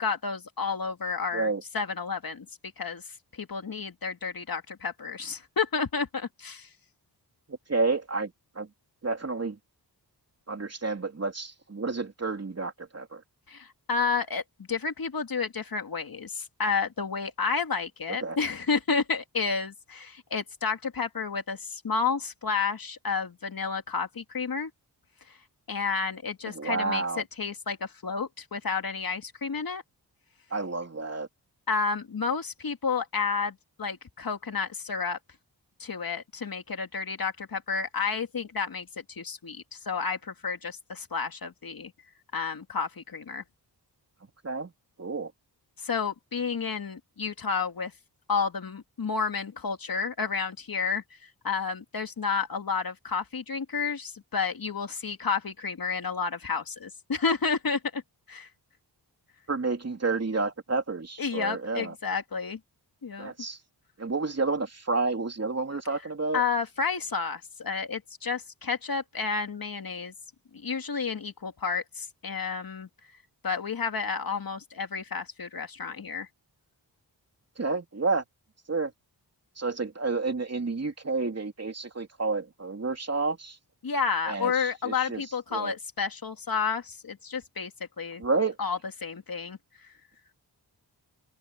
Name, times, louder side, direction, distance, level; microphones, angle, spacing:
voice 1, 0.0-2.5 2.8-3.0 3.4-6.7 13.5-14.4 14.7-24.7 25.7-29.8 31.7-35.2 35.8-41.9 42.3-43.4 45.8-47.9 48.3-58.0 58.3-58.5 61.2-62.6 63.0-63.3 66.3-70.1 70.5-72.9 73.4-76.3 83.8-87.7 88.0-88.2 88.6-89.6, left 5 dB, 55° left, 2.6 m, -31 dB
voice 2, 7.5-8.7 9.0-9.6 10.5-13.2 18.2-18.4 26.4-27.2 30.5-31.3 44.4-44.7 45.0-45.3 59.5-61.9 63.2-63.6 64.0-66.4 77.6-78.2 78.7-78.9 79.6-83.6 84.3-85.2 85.5-85.7 88.2-88.6, right 3 dB, 35° right, 3.3 m, -30 dB
wide cardioid pair, 130°, 41 cm